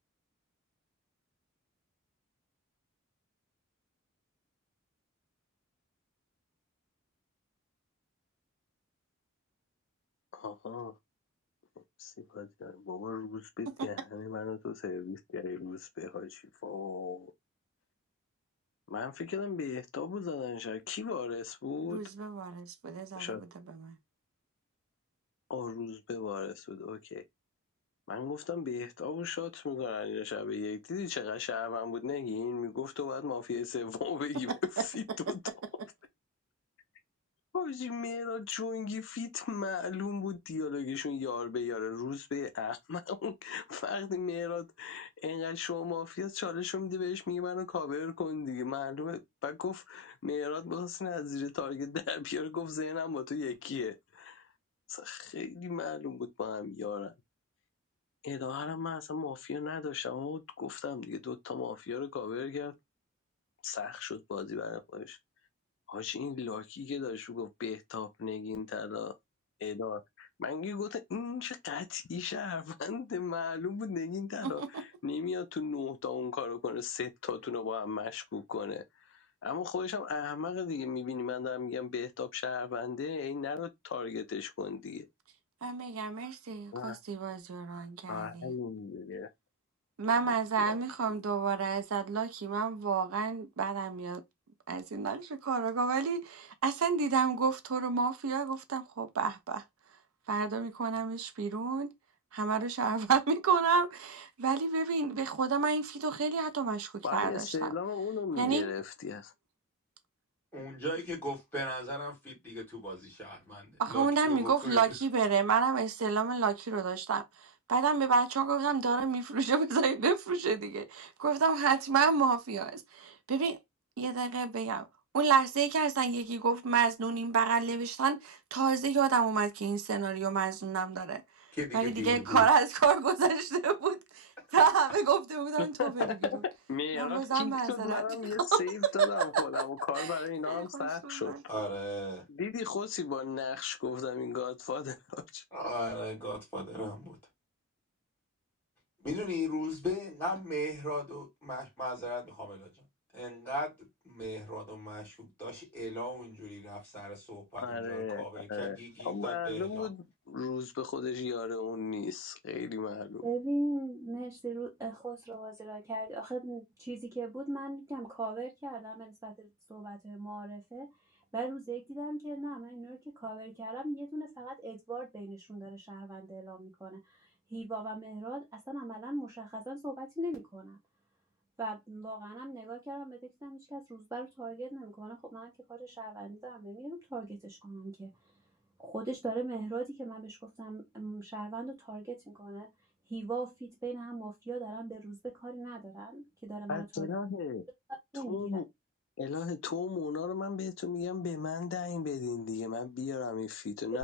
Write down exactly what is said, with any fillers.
آقا سیپا جان بابا روز به دهن منو تو سرویس کردی روز به حاجی فا من فکر کردم بهتاب رو زدن شاید کی وارث بود روز به وارث بوده زده شاید بوده به من آه روز به وارث بود اوکی من گفتم بهتاب رو شات میکنن اینا شب یک دیدی چقدر شهرمن بود نگین میگفت تو باید مافیا سوم بگی به فیت دوتا حاجی مهراد جونگی فیت معلوم بود دیالوگشون یار به یاره روز به احمق وقتی مهراد اینقدر شما مافیا چالشو میده بهش میگه منو کاور کن دیگه معلومه بعد گفت مهراد بخواست از زیر تارگت در بیاره گفت ذهنم با تو یکیه اصلا خیلی معلوم بود با هم یارن الهرم من اصلا مافیا نداشتم اما گفتم دیگه دوتا مافیا رو کاور کرد سخت شد بازی برای خودش حاجی این لاکی که داشت گفت بهتاب نگین طلا ادار من که گفتم این چه قطعی شهروند معلوم بود نگین طلا نمیاد تو نه تا اون کارو کنه سه تاتون رو با هم مشکوک کنه اما خودش هم احمق دیگه میبینی من دارم میگم بهتاب شهرونده این نرو تارگتش کن دیگه من میگم مرسی خواستی بازی رو ران آه کردی همین دیگه من معذرت میخوام دوباره ازت لاکی من واقعا بدم میاد از این نقش کاراگاه ولی اصلا دیدم گفت تو رو مافیا گفتم خب به به فردا میکنمش بیرون همه رو شرفم میکنم ولی ببین به خدا من این فیتو خیلی حتی مشکوک باید تر داشتم استعلام اونو یعنی میگرفتی از اونجایی که گفت به نظرم فیت دیگه تو بازی شهرمنده آخه لاکی اونم رو میگفت بکنید لاکی بره منم استعلام لاکی رو داشتم بعدم به بچه ها گفتم داره میفروشه بذارید بفروشه دیگه گفتم حتما مافیا است ببین یه دقیقه بگم اون لحظه ای که اصلا یکی گفت مظنون این بغل نوشتن تازه یادم اومد که این سناریو مظنونم داره که دیگه ولی دیگه دیر کار بود از کار گذشته بود تا همه گفته بودن تو بری بیرون من مهراد بازم کیک شد معذرت منم یه میخوام سیف دادم خودم و کار برای اینا هم سخت شد خوشحالم آره دیدی خوصی با نقش گفتم این گادفادر آره گادفادر هم بود میدونی روز به انقدر مهراد و مش... معذرت میخوام الا جان انقدر مهراد و مشروب داشت الا اونجوری رفت سر صحبت اونجا رو آره کاور کرد آره گیگی اما داد به معلوم الا بود روز به خودش یاره اون نیست خیلی معلوم ببین مرسی رو خسرو بازی را کردی آخه چیزی که بود من میگم کاور کردم به نسبت صحبت معارفه و روز یک دیدم که نه من اینا رو که کاور کردم یه دونه فقط ادوارد بینشون داره شهروند اعلام میکنه هیوا و مهراد اصلا عملا مشخصا صحبتی نمیکنن و واقعا هم نگاه کردم به دیدم هیچ کس روزبر رو تارگت نمیکنه خب من که کار شهروندی دارم نمیرم تارگتش کنم که خودش داره مهرادی که من بهش گفتم ام، شهروند رو تارگت میکنه هیوا و فیت بین هم مافیا دارن به روزبه کاری ندارن که داره منو بعد تارگت الهه تو نمیگیرن الهه تو و مونا رو من بهتون میگم به من دهیم بدین دیگه من بیارم این فیتو نه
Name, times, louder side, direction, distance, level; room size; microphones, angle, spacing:
voice 1, 10.3-10.9 12.0-17.3 18.9-22.0 23.2-23.4 25.5-27.2 28.1-35.4 37.5-54.4 54.9-57.1 58.2-62.7 63.6-65.2 65.9-69.1 69.6-78.8 79.1-85.1 86.7-87.0 88.1-89.3 90.2-90.8 107.0-109.3 135.6-136.3 136.7-141.3 142.3-145.4 157.6-158.8 159.0-163.3 196.7-197.6 198.3-198.7 199.2-204.0, left 6 dB, 60° left, 0.3 m, -36 dB
voice 2, 21.9-23.4 23.8-23.9 74.4-74.7 85.6-88.5 90.0-94.2 94.7-99.6 100.3-101.9 102.3-107.7 108.4-108.7 113.8-117.2 117.7-120.8 121.2-123.6 124.0-124.9 125.1-131.2 131.7-134.3 134.5-136.1 137.0-138.0 138.5-138.6 139.0-139.6 140.0-140.1 140.5-141.4, right 5 dB, 80° right, 0.5 m, -29 dB
voice 3, 110.5-114.9 131.5-132.5 141.5-142.2 145.5-147.2 149.0-152.7 153.1-159.9, left 1 dB, 10° left, 1.5 m, -38 dB
voice 4, 163.2-170.9 171.3-180.8 181.6-188.1 188.8-192.7 193.1-197.1 198.1-198.6, right 2 dB, 15° right, 0.5 m, -40 dB
3.0 x 2.1 x 2.5 m
head